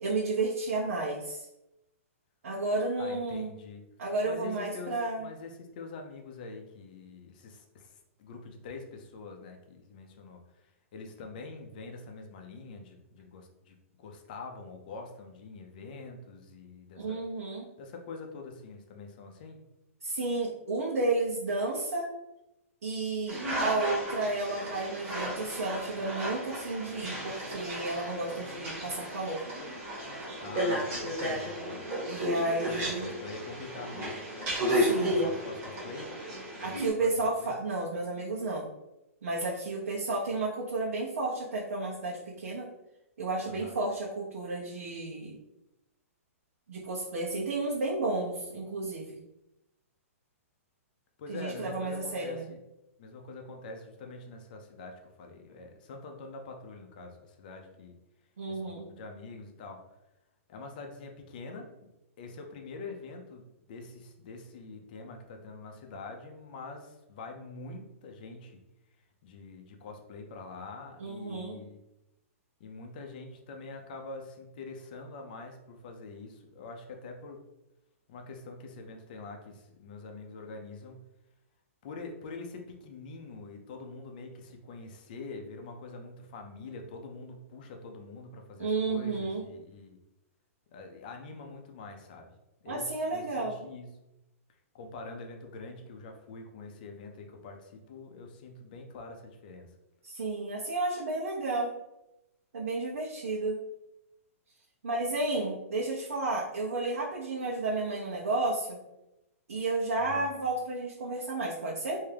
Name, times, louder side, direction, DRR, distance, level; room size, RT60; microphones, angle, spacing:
voice 1, 0.0-1.5 2.4-3.5 4.0-5.3 17.0-17.7 20.0-22.1 22.8-29.4 32.1-33.1 34.7-35.3 36.6-38.7 39.2-42.7 43.2-45.4 46.7-49.2 51.3-52.5 58.4-58.9 71.0-71.6 88.6-89.4 92.7-93.6 100.0-101.7 102.5-103.6 104.8-108.8 109.5-112.0, right 2 dB, 85° right, -5 dB, 0.9 m, -32 dB
voice 2, 3.0-3.8 4.2-17.2 17.8-19.6 30.4-30.9 31.1-31.8 32.7-34.3 35.1-36.1 36.6-37.6 43.5-43.7 51.2-52.6 53.0-58.0 58.5-59.8 60.5-61.9 62.2-68.6 69.2-71.8 72.6-77.4 78.1-81.0 81.8-90.0 90.7-92.3 92.6-93.9 94.7-99.7 110.0-110.3, left 3 dB, 35° left, 3 dB, 0.5 m, -45 dB
sound 1, 23.3-36.9, equal, 25° right, 1.0 m, -33 dB
3.4 x 2.7 x 3.3 m, 0.92 s
hypercardioid pair, 170°, 8 cm